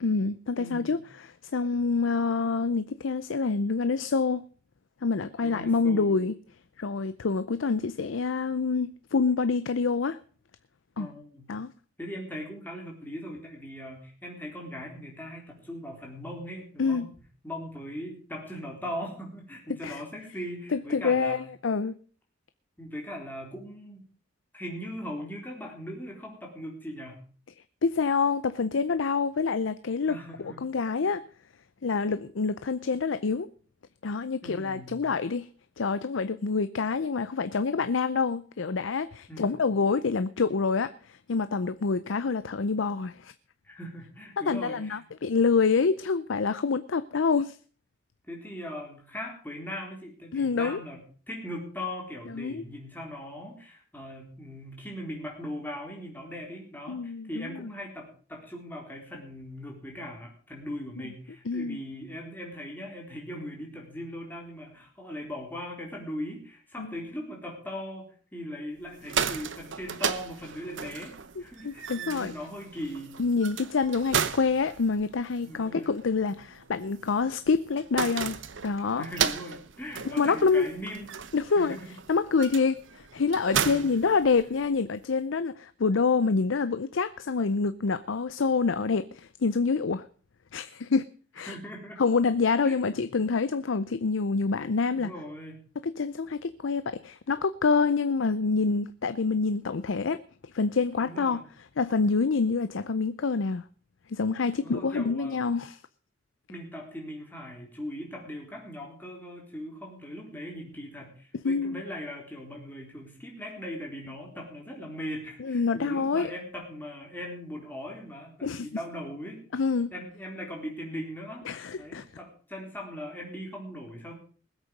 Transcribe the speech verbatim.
Ừm, xong tại sao chứ? Xong, ơ, ngày tiếp theo sẽ là liên quan đến xô, xong mình lại quay lại À, mông xô. đùi, rồi thường là cuối tuần chị sẽ, ưm, full body cardio á. Ờ, Ờ. đó. Thế thì em thấy cũng khá là hợp lý rồi, tại vì ờ, em thấy con gái thì người ta hay tập trung vào phần mông ấy đúng Ừm, không? Mông với tập cho nó to thực cho nó sexy, thực với thực cả ra là ừ, với cả là cũng hình như hầu như các bạn nữ thì không tập ngực gì nhỉ? biết sao hông? Tập phần trên nó đau, với lại là cái lực của con gái á, là lực lực thân trên rất là yếu. Đó, như kiểu là chống Ừm, đẩy đi, trời ơi, chống đẩy được mười cái nhưng mà không phải chống như các bạn nam đâu, kiểu đã chống đầu ừm. gối để làm trụ rồi á, nhưng mà tầm được mười cái thôi là thở như bò rồi. Nó Đúng thành ra rồi. là nó sẽ bị lười ấy, chứ không phải là không muốn tập đâu. Thế thì ờ, khác với nam ấy chị, tại vì Ừm, đúng, nam là thích ngực to kiểu để đúng, nhìn cho nó ờ, ừm, khi mà mình mặc đồ vào ấy nhìn nó đẹp ấy đó, ừm, thì đúng em rồi. cũng hay tập tập trung vào cái phần ngực với cả phần đùi của mình, tại Ừm, vì em em thấy nhá, em thấy nhiều người đi tập gym lâu năm nhưng mà họ lại bỏ qua cái phần đùi ý. Xong tới cái lúc mà tập to thì lại lại thấy người phần trên to mà phần dưới lại bé. đúng rồi. Nhìn nó hơi kỳ. Nhìn cái chân giống hay que ấy, mà người ta hay có cái cụm từ là "Bạn có skip leg day không?" Đó, Đúng rồi, nhưng có mà nó thành nó cái meme. đúng rồi, nó mắc cười thiệt. Ý là ở trên nhìn rất là đẹp nha, nhìn ở trên rất là vừa đô mà nhìn rất là vững chắc, xong rồi ngực nở, xô nở đẹp, nhìn xuống dưới, ủa, không muốn đánh giá đâu nhưng mà chị từng thấy trong phòng chị nhiều nhiều bạn nam Đúng là rồi. sao cái chân giống hai cái que vậy, nó có cơ nhưng mà nhìn tại vì mình nhìn tổng thể ấy, thì phần trên quá Đúng rồi. to là phần dưới nhìn như là chả có miếng cơ nào, giống hai chiếc Đúng rồi, đũa đứng kiểu với ờ, nhau. mình tập thì mình phải chú ý tập đều các nhóm cơ cơ chứ không tới lúc đấy nhìn kỳ thật. với với lại là kiểu mọi người thường skip leg day tại vì nó tập nó rất là mệt. Nó Nhiều lúc đau mà ấy. em tập mà em buồn ói mà tại vì đau đầu ấy, Ừ. em em lại còn bị tiền đình nữa đấy, tập chân xong là em đi không nổi xong.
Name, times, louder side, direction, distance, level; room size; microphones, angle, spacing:
voice 1, 0.0-4.4 5.0-6.3 6.8-10.2 11.0-11.1 11.5-11.7 16.8-17.1 19.8-20.0 20.7-21.9 27.8-31.2 31.8-33.5 34.0-35.5 35.8-43.3 44.5-47.6 50.3-50.8 52.3-52.6 56.9-57.7 61.5-61.8 66.8-66.9 71.6-72.3 73.2-78.4 78.6-79.0 80.1-80.7 81.3-81.8 82.1-90.1 90.5-91.1 91.3-91.6 92.0-95.1 95.8-100.2 100.5-101.4 101.8-103.6 104.1-105.8 111.4-111.8 115.4-116.3 118.4-118.7 119.5-119.9 121.5-122.0, left 4 dB, 85° left, 0.6 m, -27 dB
voice 2, 0.6-1.0 5.4-6.2 11.0-11.6 12.0-17.1 17.4-21.4 22.8-24.0 24.5-27.2 30.1-30.7 34.4-35.0 39.3-39.7 43.6-45.0 48.3-73.2 75.4-76.0 78.9-81.1 81.5-81.9 83.6-83.9 91.5-92.0 92.6-93.1 94.9-95.6 101.0-101.4 104.6-105.5 106.5-119.5 119.9-121.5 121.8-124.1, equal, 10° left, 4.0 m, -39 dB
sound 1, 68.9-84.8, right 7 dB, 75° right, 0.9 m, -35 dB
20.0 x 8.2 x 5.3 m
head